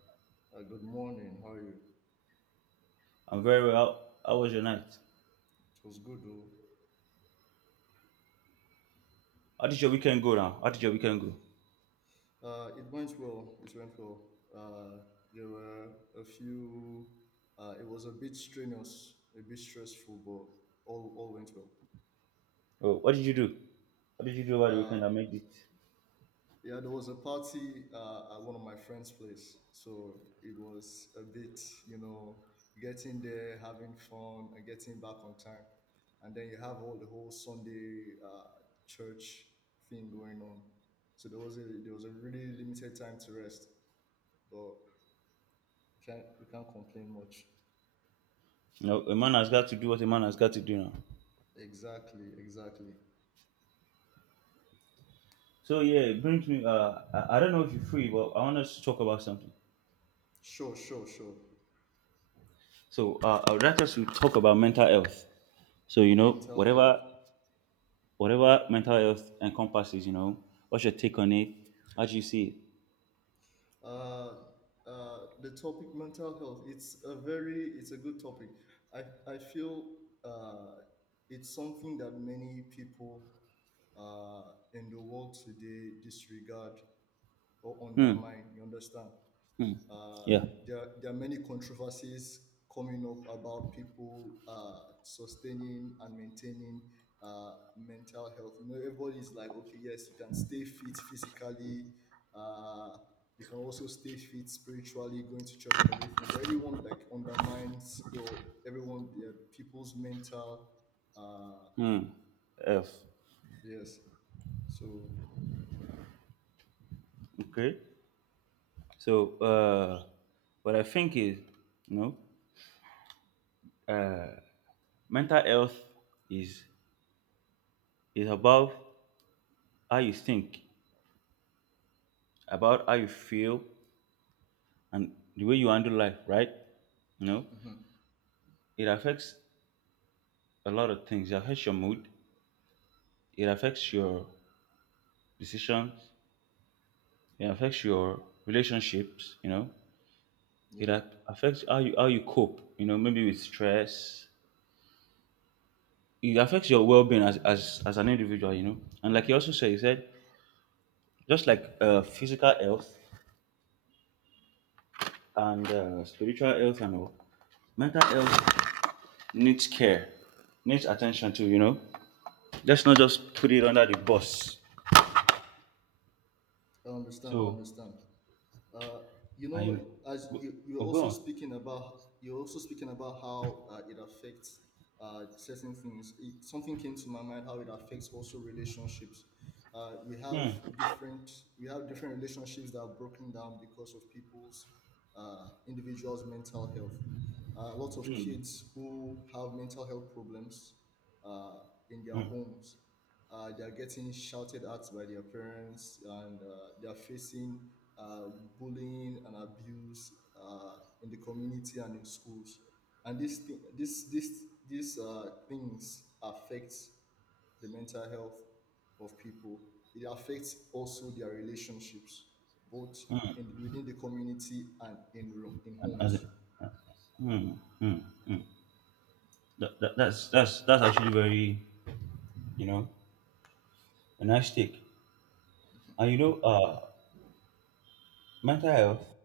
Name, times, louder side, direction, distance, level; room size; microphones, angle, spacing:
voice 1, 0.5-1.9 5.8-6.7 12.4-17.1 17.6-20.6 20.9-21.7 24.7-25.1 26.6-35.7 36.2-39.5 39.9-40.7 41.2-43.7 44.5-44.8 46.0-47.4 51.5-53.1 60.4-61.6 66.1-66.9 73.8-80.9 81.3-83.3 83.9-86.9 87.6-89.2 89.9-92.4 92.7-101.9 102.3-103.1 103.4-110.8 111.1-111.7 113.6-114.0 114.7-115.2 137.5-137.9 150.7-151.1 176.8-178.1 178.7-184.6 185.0-189.2 189.7-194.7 195.1-197.0 197.5-200.7 201.2-202.7 203.3-207.7 208.0-212.6 213.0-216.9 217.6-218.5 219.0-222.2 222.7-223.1 223.3-226.2 233.4-233.5 235.7-236.0, equal, ahead, 1.6 m, -46 dB
voice 2, 3.3-4.0 4.2-4.8 9.6-11.3 22.8-23.5 24.2-25.4 48.8-51.0 55.7-59.4 62.9-65.2 65.9-67.0 68.2-70.4 70.7-71.5 72.0-72.5 88.0-88.2 89.6-89.8 90.3-90.5 100.3-100.4 105.7-105.9 106.2-106.4 107.3-107.5 111.8-112.1 112.6-112.9 114.5-114.7 115.4-116.1 117.4-117.8 119.1-120.0 120.6-121.4 121.9-122.1 123.9-124.4 125.1-125.8 126.3-126.6 128.2-128.7 129.9-130.5 132.5-133.6 134.9-135.1 135.4-136.5 137.2-137.4 138.8-139.3 140.7-142.0 143.4-144.3 145.4-145.9 147.4-148.2 148.5-149.7 150.8-151.0 151.4-152.5 152.8-154.2 156.2-160.0 161.3-162.9 165.0-167.1 167.8-168.9 169.3-170.1 170.7-171.8 172.5-174.6 174.9-175.4 177.3-177.5 179.5-179.8 180.9-181.1 190.3-190.5 190.8-191.0 197.1-197.6 198.1-198.3 202.1-202.3 223.1-223.4 225.8-226.2 226.6-226.7 227.2-228.4 229.6-231.6 231.9-232.0 232.4-232.9 234.2-234.7 236.0-236.8 238.4-239.1, right 17 dB, 45° right, 0.5 m, -27 dB
25.0 x 8.6 x 5.6 m
hypercardioid pair, 75°, 35 cm